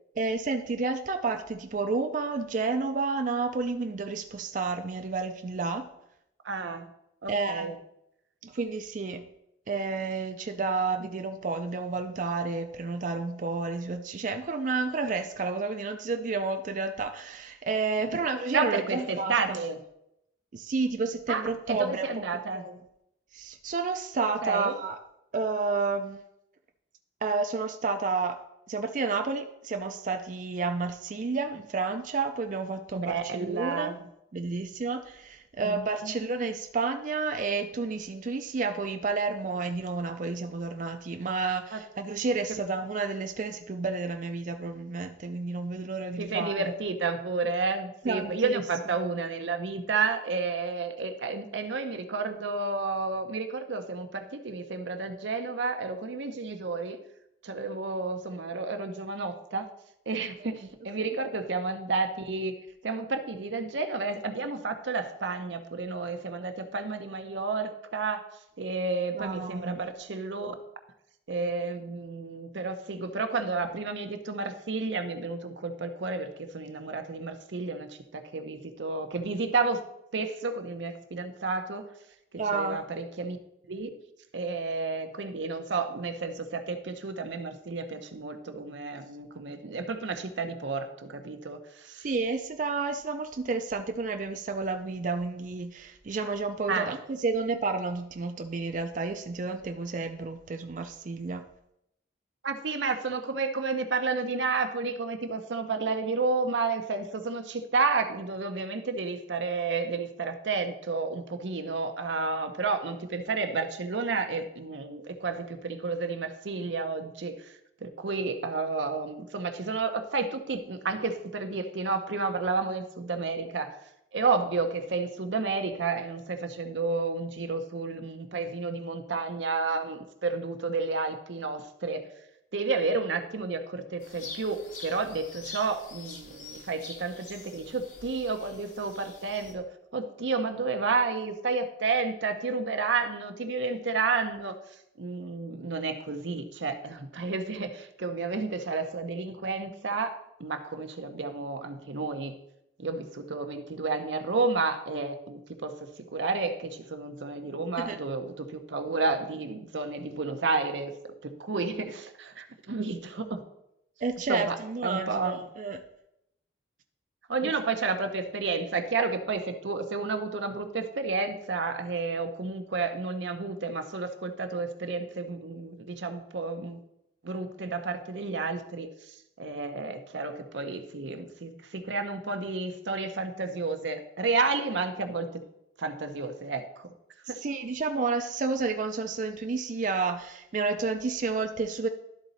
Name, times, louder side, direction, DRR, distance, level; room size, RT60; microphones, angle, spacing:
voice 1, 0.2-5.9 7.3-7.7 8.4-9.2 9.7-19.6 20.5-22.1 22.5-22.8 23.3-25.0 25.3-26.2 27.2-28.4 28.7-33.9 34.3-46.7 48.0-48.6 69.1-69.8 82.4-82.8 91.9-101.4 157.8-158.0 164.0-165.8 187.4-191.9, right 4 dB, 45° right, 6 dB, 0.4 m, -30 dB
voice 2, 6.4-6.9 7.2-7.8 18.5-19.8 21.3-22.7 24.4-24.7 32.9-34.0 35.6-36.1 41.7-41.8 46.2-57.0 57.4-59.7 60.1-62.5 62.8-68.2 68.6-70.5 71.3-79.8 80.1-81.9 82.5-83.4 83.7-84.0 84.3-92.1 96.7-97.0 102.4-123.8 124.1-132.1 132.5-139.7 139.9-144.6 145.0-152.4 152.8-160.9 161.2-163.4 164.3-164.6 164.8-165.4 167.3-176.8 177.2-185.4 185.8-186.9 187.3-187.4, right 4 dB, 85° right, 7 dB, 0.7 m, -31 dB
sound 1, 134.0-139.5, left 4 dB, 45° left, 0.9 m, -45 dB
12.0 x 4.0 x 4.0 m, 0.81 s
head